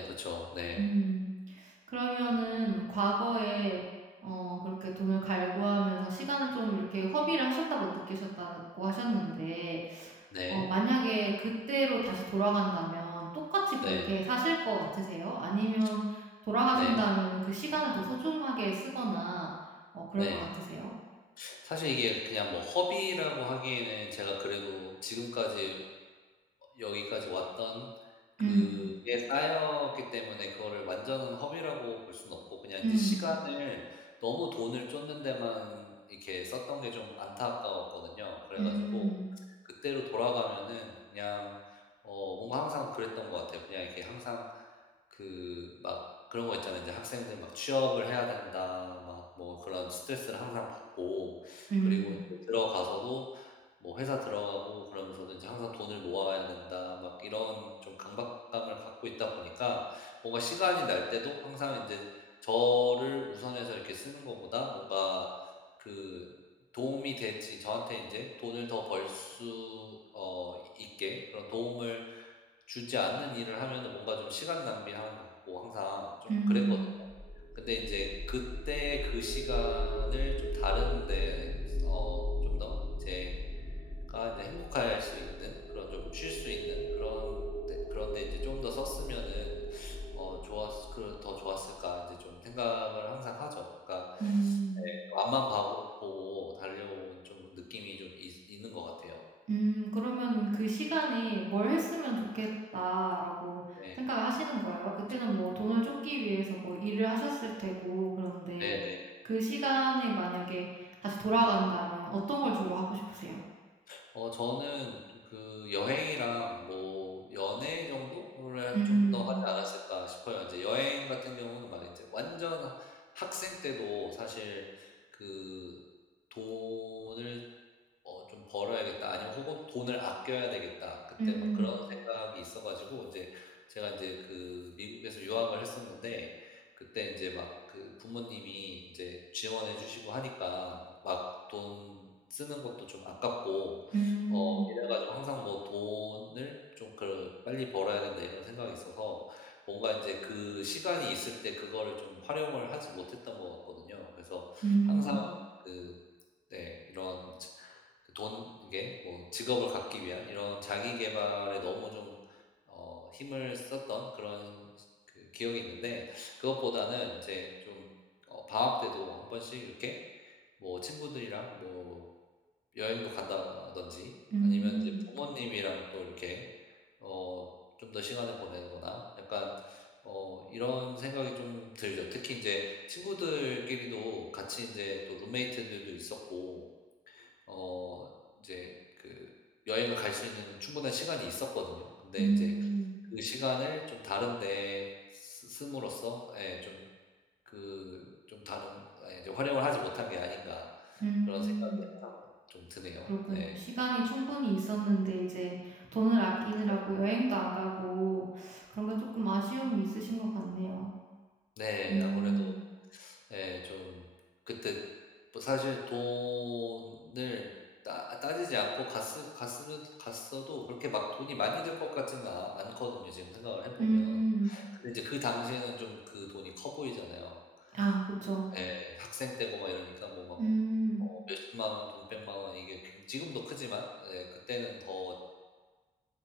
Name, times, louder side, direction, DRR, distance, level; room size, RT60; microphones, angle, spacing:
voice 1, 0.0-0.9 10.3-10.7 13.8-14.1 16.7-17.0 20.2-20.5 21.4-25.8 26.8-27.9 28.5-39.1 39.6-44.7 45.1-46.0 46.3-52.2 52.5-58.3 58.5-65.5 65.8-66.3 66.7-72.3 72.7-76.8 77.6-83.7 84.1-99.2 103.8-104.0 108.6-109.1 111.4-111.5 113.9-125.8 126.3-127.4 128.0-131.0 131.3-136.6 136.9-141.2 141.5-155.3 155.6-155.9 156.5-157.9 158.1-162.4 162.7-164.9 165.1-167.9 168.3-170.0 170.2-172.1 172.7-174.1 174.4-176.4 177.0-177.5 177.8-179.0 179.3-186.7 187.1-188.1 188.4-188.7 189.0-189.3 189.7-192.5 193.1-194.9 195.1-196.9 197.5-203.6 206.7-206.9 211.6-212.5 212.9-214.0 214.5-214.8 215.3-217.5 217.8-224.2 224.4-227.8 228.5-230.4 231.0-235.1, left 4 dB, 70° left, 3 dB, 0.4 m, -37 dB
voice 2, 0.8-3.8 4.2-10.2 10.5-19.5 19.9-20.9 28.4-28.8 32.8-33.2 38.6-39.3 51.7-52.2 76.3-76.9 94.2-94.8 99.5-103.6 103.9-108.8 109.3-113.4 118.7-119.4 131.2-131.7 143.9-144.7 154.6-155.2 174.3-175.1 192.2-192.9 201.0-201.9 203.1-210.9 211.9-212.6 223.8-224.5 227.7-228.5 230.4-231.0, right 2 dB, 55° right, -2 dB, 0.5 m, -31 dB
sound 1, 77.1-92.2, left 1 dB, 10° right, 0.6 m, -36 dB
3.6 x 2.2 x 2.7 m, 1.3 s
wide cardioid pair, 150°, 15 cm